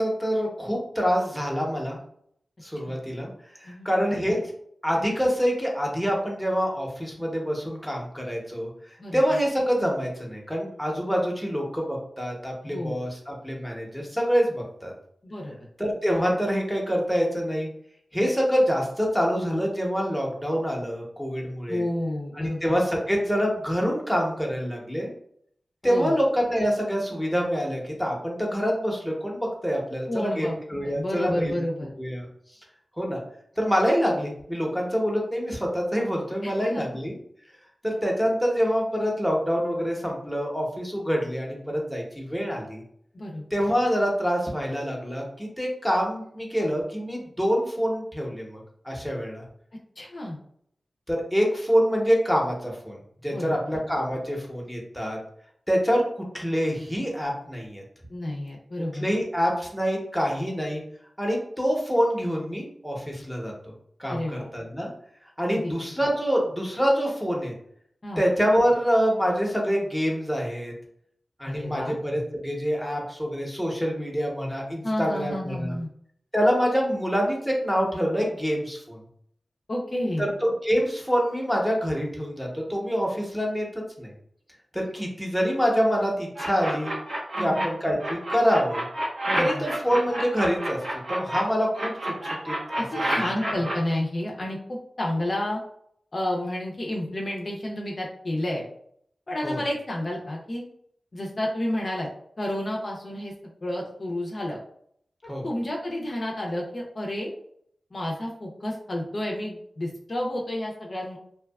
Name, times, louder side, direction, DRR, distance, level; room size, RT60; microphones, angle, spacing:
voice 1, 0.0-2.0 2.6-3.3 3.6-4.4 4.8-8.7 9.1-14.9 15.8-17.7 18.1-21.8 22.4-25.1 25.8-31.6 32.0-32.3 33.0-33.2 33.6-37.2 37.8-42.8 43.5-49.4 51.1-53.0 53.2-55.2 55.7-57.8 59.0-60.8 61.2-63.5 64.0-64.9 65.4-67.5 68.2-70.7 71.4-75.7 76.3-79.0 80.2-83.7 84.0-84.1 84.7-86.9 87.4-88.8 89.4-90.8 91.1-92.8 99.4-99.6 105.3-105.4, equal, ahead, -1 dB, 0.8 m, -26 dB
voice 2, 12.6-13.0 15.2-15.5 21.7-22.8 25.8-26.2 30.1-30.5 30.8-31.9 36.4-36.8 43.1-43.4 50.0-50.4 53.3-53.5 58.1-59.1 64.1-64.5 65.5-65.7 68.0-68.2 71.5-72.0 74.8-75.9 79.7-80.3 87.3-87.7 89.3-89.6 92.8-95.6 96.1-98.6 99.3-100.6 101.1-102.1 102.4-103.3 103.6-104.6 105.2-107.3 107.9-111.2, left 1 dB, 50° left, -1 dB, 0.5 m, -30 dB
sound 1, 86.4-87.6 88.0-91.4 91.7-93.7, right 1 dB, 85° right, 1.0 m, -29 dB
2.7 x 2.2 x 2.3 m, 0.67 s
cardioid pair, 50°, 0 cm